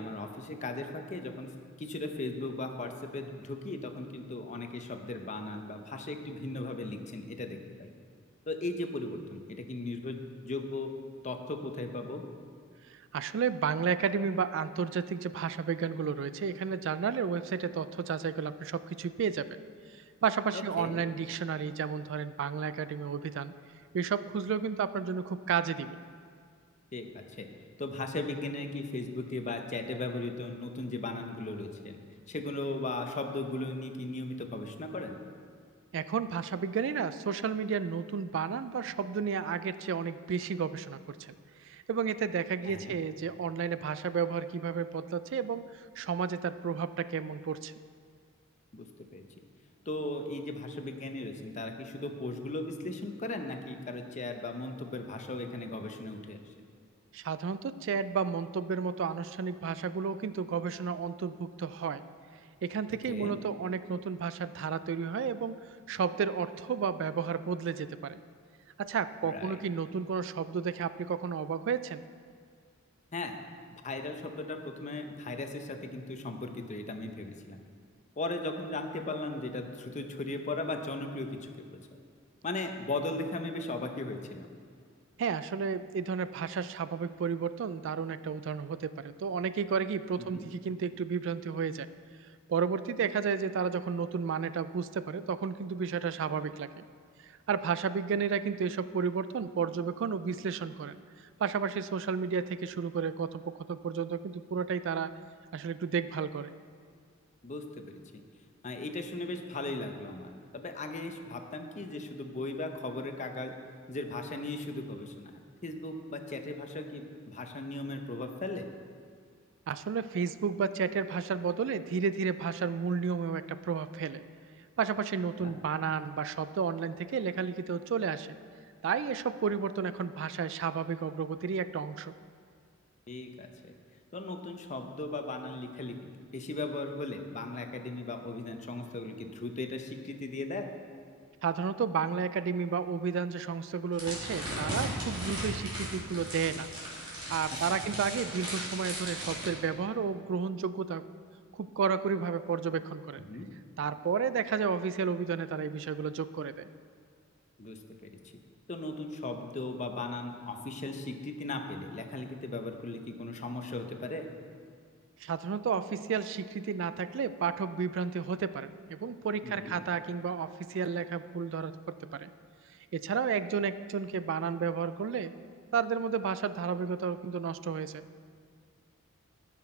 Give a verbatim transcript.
আমার অফিসে কাজের ফাঁকে যখন কিছুটা ফেসবুক বা হোয়াটসঅ্যাপে ঢুকি তখন কিন্তু অনেকে শব্দের বানান বা ভাষা একটু ভিন্নভাবে লিখছেন এটা দেখতে পাই। তো এই যে পরিবর্তন এটা কি নির্ভরযোগ্য তথ্য কোথায় পাবো? আসলে বাংলা একাডেমি বা আন্তর্জাতিক যে ভাষা বিজ্ঞানগুলো রয়েছে এখানে জার্নালের ওয়েবসাইটে তথ্য যাচাই করলে আপনি সবকিছুই পেয়ে যাবেন। পাশাপাশি ওকে। অনলাইন ডিকশনারি যেমন ধরেন বাংলা একাডেমি অভিধান এসব খুঁজলেও কিন্তু আপনার জন্য খুব কাজে দিবে। ঠিক আছে। তো ভাষা বিজ্ঞানের কি ফেসবুকে বা চ্যাটে ব্যবহৃত নতুন যে বানানগুলো রয়েছে সেগুলো বা শব্দগুলো নিয়ে কি নিয়মিত গবেষণা করেন? এখন ভাষাবিজ্ঞানীরা সোশ্যাল মিডিয়ার নতুন বানান বা শব্দ নিয়ে আগের চেয়ে অনেক বেশি গবেষণা করছেন এবং এতে দেখা হ্যাঁ। গিয়েছে যে অনলাইনে ভাষা ব্যবহার কিভাবে বদলাচ্ছে এবং সমাজে তার প্রভাবটা কেমন পড়ছে। বুঝতে পেরেছি। তো এই যে ভাষা বিজ্ঞানী রয়েছেন তারা কি শুধু কোষগুলো বিশ্লেষণ করেন নাকি কারো চেয়ার বা মন্তব্যের ভাষাও এখানে গবেষণায় উঠে আসে? সাধারণত চ্যাট বা মন্তব্যের মতো আনুষ্ঠানিক ভাষাগুলোও কিন্তু গবেষণা অন্তর্ভুক্ত হয়। এখান থেকেই ওকে। মূলত অনেক নতুন ভাষার ধারা তৈরি হয় এবং শব্দের অর্থ বা ব্যবহার বদলে যেতে পারে। আচ্ছা, কখনো রাইট। কি নতুন কোনো শব্দ দেখে আপনি কখনো অবাক হয়েছেন? হ্যাঁ, ভাইরাল শব্দটা প্রথমে ভাইরাসের সাথে কিন্তু সম্পর্কিত এটা আমি ভেবেছিলাম। পরে যখন জানতে পারলাম যে এটা দ্রুত ছড়িয়ে পড়া বা জনপ্রিয় কিছুকে বোঝায়। মানে বদল দেখে আমি বেশ অবাকই হয়েছিলাম। হ্যাঁ, আসলে এই ধরনের ভাষার স্বাভাবিক পরিবর্তন দারুণ একটা উদাহরণ হতে পারে। তো অনেকেই করে কি প্রথম হুম। দিকে কিন্তু একটু বিভ্রান্তি হয়ে যায়। পরবর্তীতে দেখা যায় যে তারা যখন নতুন মানেটা বুঝতে পারে তখন কিন্তু বিষয়টা স্বাভাবিক লাগে। আর ভাষাবিজ্ঞানীরা কিন্তু এসব পরিবর্তন পর্যবেক্ষণ ও বিশ্লেষণ করেন। পাশাপাশি সোশ্যাল মিডিয়া থেকে শুরু করে কথোপকথন পর্যন্ত কিন্তু পুরোটাই তারা আসলে একটু দেখভাল করে। বুঝতে পেরেছি। আ এইটা শুনে বেশ ভালোই লাগলো আমার। তবে আগে এস ভাবতাম কি যে শুধু বই বা খবরের কাগজের ভাষা নিয়ে শুধু গবেষণা। ফেসবুক বা চ্যাটের ভাষা কি ভাষার নিয়মের প্রভাব ফেলে? আসলে ফেসবুক বা চ্যাটের ভাষার বদলে ধীরে ধীরে ভাষার মূল নিয়মেও একটা প্রভাব ফেলে। পাশাপাশি নতুন আ বানান বা শব্দ অনলাইন থেকে লেখালেখিতেও চলে আসে। তাই এসব পরিবর্তন এখন ভাষায় স্বাভাবিক অগ্রগতিরই একটা অংশ। ঠিক আছে। তো নতুন শব্দ বা বানান লেখালেখি বেশি ব্যবহার হলে বাংলা একাডেমি বা অভিধান সংস্থাগুলো কি দ্রুত এটা স্বীকৃতি দিয়ে দেয়? সাধারণত বাংলা একাডেমি বা অভিধান যে সংস্থাগুলো রয়েছে তারা খুব দ্রুতই স্বীকৃতিগুলো দেয় না। আর তারা আচ্ছা। কিন্তু আগে দীর্ঘ সময় ধরে শব্দের ব্যবহার ও গ্রহণযোগ্যতা খুব কড়াকড়িভাবে পর্যবেক্ষণ করেন। হুম। তারপরে দেখা যায় অফিসিয়াল অভিধানে তারা এই বিষয়গুলো যোগ করে দেয়। বুঝতে পেরেছি। তো নতুন শব্দ বা বানান অফিসিয়াল স্বীকৃতি না পেলে লেখালেখিতে ব্যবহার করলে কি কোনো সমস্যা হতে পারে? সাধারণত অফিসিয়াল স্বীকৃতি না থাকলে পাঠক বিভ্রান্তি হতে পারেন এবং হুম, পরীক্ষার হুম। খাতা কিংবা অফিসিয়াল লেখা ভুল ধরা পড়তে পারে। এছাড়াও একজন একজনকে বানান ব্যবহার করলে তাদের মধ্যে ভাষার ধারাবাহিকতাও কিন্তু নষ্ট হয়ে যায়।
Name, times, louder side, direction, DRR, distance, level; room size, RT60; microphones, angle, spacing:
voice 1, 0.0-1.5 1.8-7.9 8.5-10.9 11.2-12.2 20.5-21.0 26.9-27.5 27.8-32.0 32.3-35.2 42.7-43.0 48.7-48.9 49.1-49.2 49.9-56.5 63.1-63.4 69.2-69.6 73.1-73.3 73.7-77.6 78.2-81.8 82.4-84.5 90.3-90.4 107.4-108.2 108.6-113.5 113.9-118.7 125.4-125.6 133.1-133.7 134.1-136.0 136.3-140.7 147.7-147.8 153.3-153.5 157.6-158.1 158.7-164.3 169.4-169.7, left 2 dB, 35° left, 5 dB, 0.7 m, -37 dB
voice 2, 13.1-19.6 19.9-23.5 23.9-26.0 35.9-41.3 41.6-47.7 57.1-62.0 62.6-65.6 65.9-68.2 68.8-72.0 85.2-91.9 92.5-96.8 97.2-101.0 101.4-105.1 105.5-106.5 119.7-124.2 124.8-128.4 128.8-132.2 141.4-146.7 147.3-151.0 151.5-153.3 153.8-156.7 165.2-172.3 172.9-175.3 175.7-178.0, right 6 dB, 60° right, 14 dB, 0.3 m, -32 dB
sound 1, 143.9-149.5, equal, 25° right, 2.3 m, -37 dB
14.0 x 6.1 x 4.3 m, 2.1 s
head